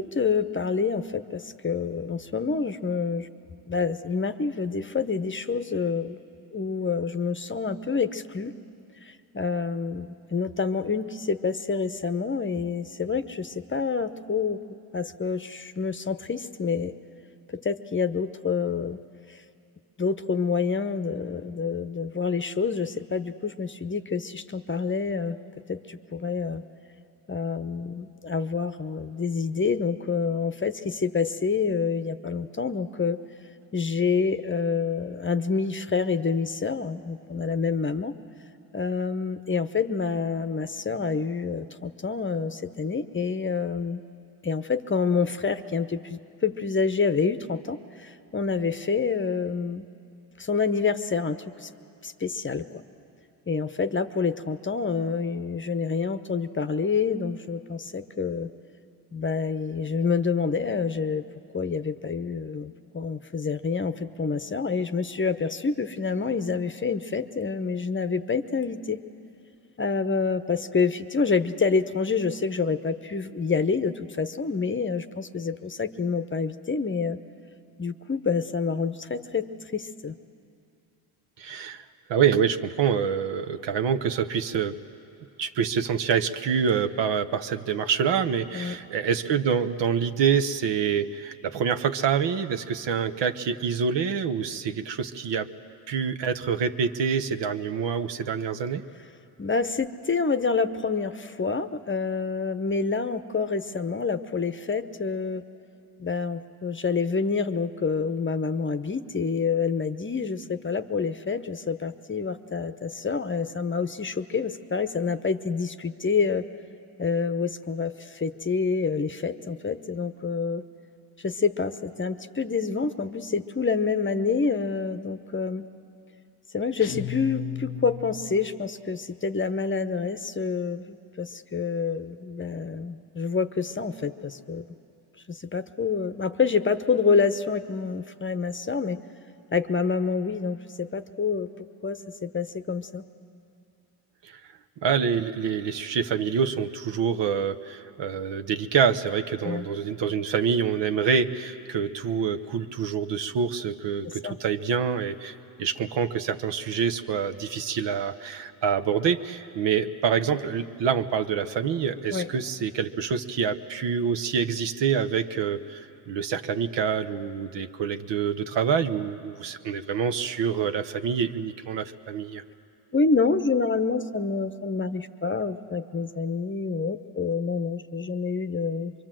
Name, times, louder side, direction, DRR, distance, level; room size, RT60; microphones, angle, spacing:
voice 1, 0.0-3.3 3.7-6.2 6.5-8.5 9.0-14.6 14.9-16.9 17.5-19.0 19.3-19.4 20.0-25.4 25.7-26.6 27.3-33.2 33.7-38.1 38.7-44.0 44.4-49.9 50.4-51.7 52.0-52.7 53.5-58.5 59.1-61.2 61.5-69.0 69.8-77.2 77.8-80.1 88.5-88.8 99.4-105.4 106.0-116.4 117.0-120.6 121.2-125.7 126.5-134.7 135.3-139.0 139.5-143.0 149.4-149.6 154.2-154.4 162.1-162.3 172.9-178.9, left 5 dB, 25° left, 10 dB, 0.9 m, -27 dB
voice 2, 81.4-81.8 82.1-84.7 85.4-95.5 95.9-98.8 144.2-144.4 144.8-172.4, right 7 dB, 65° right, 9 dB, 1.1 m, -26 dB
sound 1, 126.8-128.5, left 13 dB, 55° left, 0.6 m, -35 dB
24.0 x 23.5 x 7.6 m, 2.6 s
supercardioid pair, 65°, 47 cm